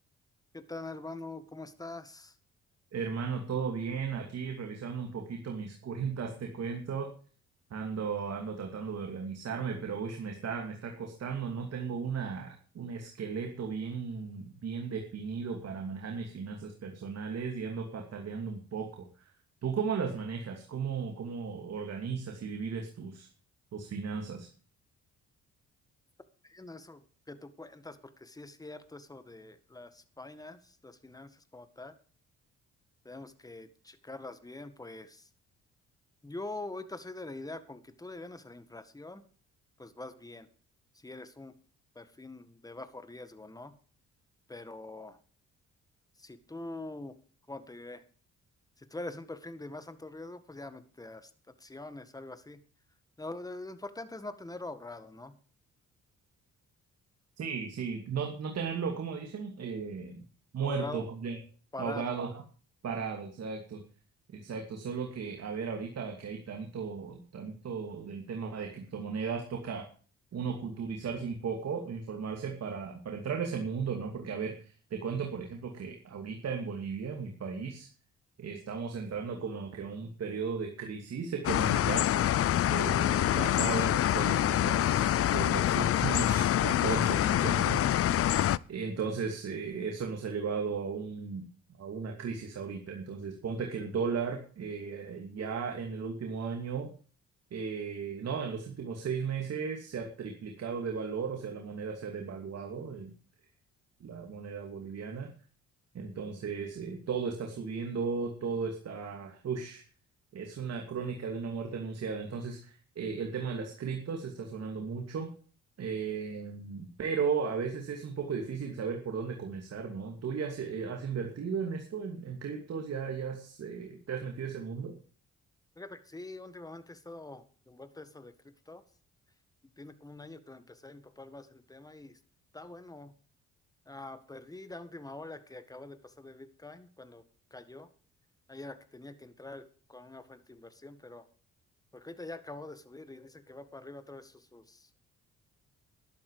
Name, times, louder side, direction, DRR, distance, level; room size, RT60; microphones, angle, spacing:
voice 1, 0.5-2.3 26.4-31.9 33.1-35.3 36.2-39.2 39.8-40.5 41.0-41.6 42.0-43.7 44.5-45.2 46.2-47.2 47.5-48.0 48.8-51.3 51.6-52.6 53.2-55.3 60.6-61.0 61.7-62.2 125.8-128.3 128.7-128.8 129.8-132.2 132.5-133.1 133.9-137.2 137.5-137.9 138.5-141.3 141.9-145.1, left 2 dB, 10° left, 11 dB, 1.8 m, -44 dB
voice 2, 2.9-7.1 7.7-19.3 19.6-23.3 23.7-24.5 57.4-60.2 60.5-61.4 61.8-62.4 62.8-63.8 64.3-69.9 70.3-77.9 78.4-82.1 82.7-87.8 88.7-91.5 91.8-96.9 97.5-103.1 104.0-105.3 105.9-109.8 110.3-115.3 115.8-124.9, right 5 dB, 55° right, 2 dB, 2.7 m, -36 dB
river and birds, 81.4-88.6, left 12 dB, 50° left, 0.5 m, -26 dB
12.0 x 11.5 x 5.0 m, 0.41 s
cardioid pair, 90°, 30 cm